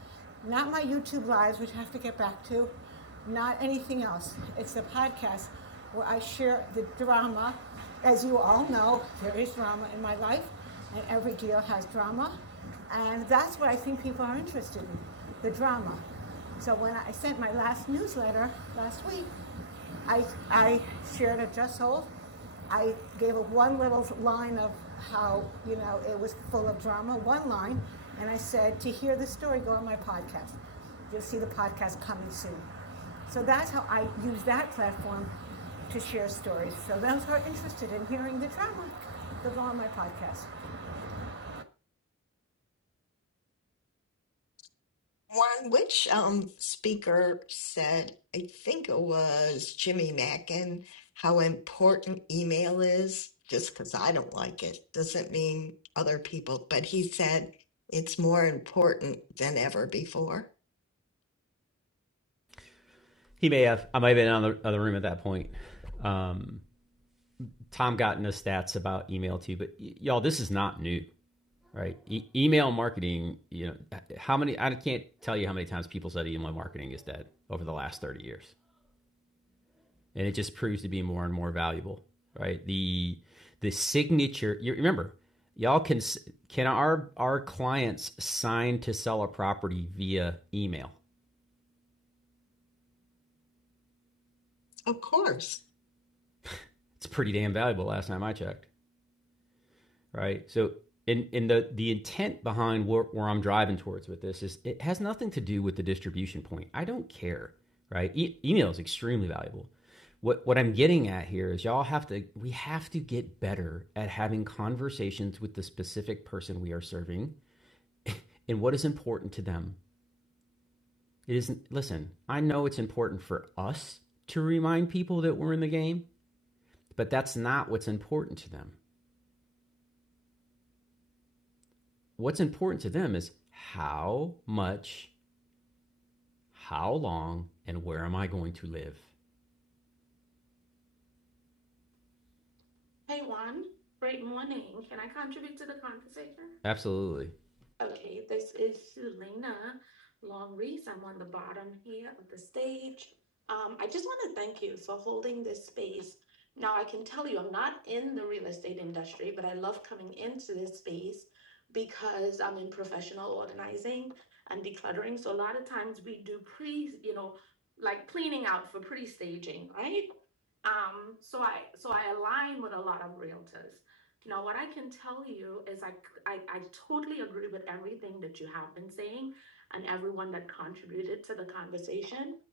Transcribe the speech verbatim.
Not my YouTube lives, which I have to get back to. Not anything else. It's the podcast where I share the drama. As you all know, there is drama in my life, and every deal has drama. And that's what I think people are interested in, the drama. So when I sent my last newsletter last week, I, I shared a Just Sold. I gave a one little line of how, you know, it was full of drama, one line, and I said, to hear the story, go on my podcast. You'll see the podcast coming soon. So that's how I use that platform to share stories. So those who are interested in hearing the drama, they'll go on my podcast. One, which um, speaker said, I think it was Jimmy Mackin, how important email is? Just because I don't like it doesn't mean other people, but he said it's more important than ever before. He may have. I might have been on the other room at that point. Um, Tom got into stats about email too, but y- y'all, this is not new, right? E- email marketing, you know, how many, I can't tell you how many times people said email marketing is dead over the last thirty years. And it just proves to be more and more valuable, right? The, the signature, you remember, y'all can, can our, our clients sign to sell a property via email? Of course. It's pretty damn valuable last time I checked. Right? So in, in the, the intent behind where, where I'm driving towards with this is it has nothing to do with the distribution point. I don't care, right? E- email is extremely valuable. What what I'm getting at here is y'all have to, we have to get better at having conversations with the specific person we are serving and what is important to them. It isn't, listen, I know it's important for us to remind people that we're in the game, but that's not what's important to them. What's important to them is how much, how long, and where am I going to live? Hey Juan, great morning. Can I contribute to the conversation? Absolutely. Okay, this is Sulena Long-Reese. I'm on the bottom here of the stage. Um, I just want to thank you for holding this space. Now, I can tell you I'm not in the real estate industry, but I love coming into this space because I'm in professional organizing and decluttering. So a lot of times we do pre, you know, like cleaning out for pre-staging, right? Um, so I so I align with a lot of realtors. Now, what I can tell you is I, I, I totally agree with everything that you have been saying and everyone that contributed to the conversation.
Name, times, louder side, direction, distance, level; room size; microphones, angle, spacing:
voice 1, 0.0-41.6, right 2 dB, 50° right, 1.5 m, -30 dB
voice 2, 45.3-57.5 57.9-60.5 94.9-95.6, left 4 dB, 85° left, 1.2 m, -29 dB
voice 3, 63.4-66.6 67.4-71.0 71.7-77.2 77.5-78.5 80.1-82.0 82.3-85.1 85.6-86.2 86.5-90.9 96.4-96.7 97.0-98.6 100.1-100.8 101.1-107.5 107.9-117.3 118.1-118.2 118.5-119.7 121.3-124.0 124.3-126.0 127.0-128.6 132.2-135.1 136.6-138.9 146.6-147.3, equal, ahead, 0.6 m, -31 dB
voice 4, 143.1-143.7 144.0-146.5 147.8-153.1 153.5-156.1 156.6-164.1 164.5-167.4 167.8-170.1 170.6-173.7 174.2-175.9 176.3-182.3, right 2 dB, 80° right, 3.3 m, -37 dB
10.0 x 9.4 x 5.6 m
head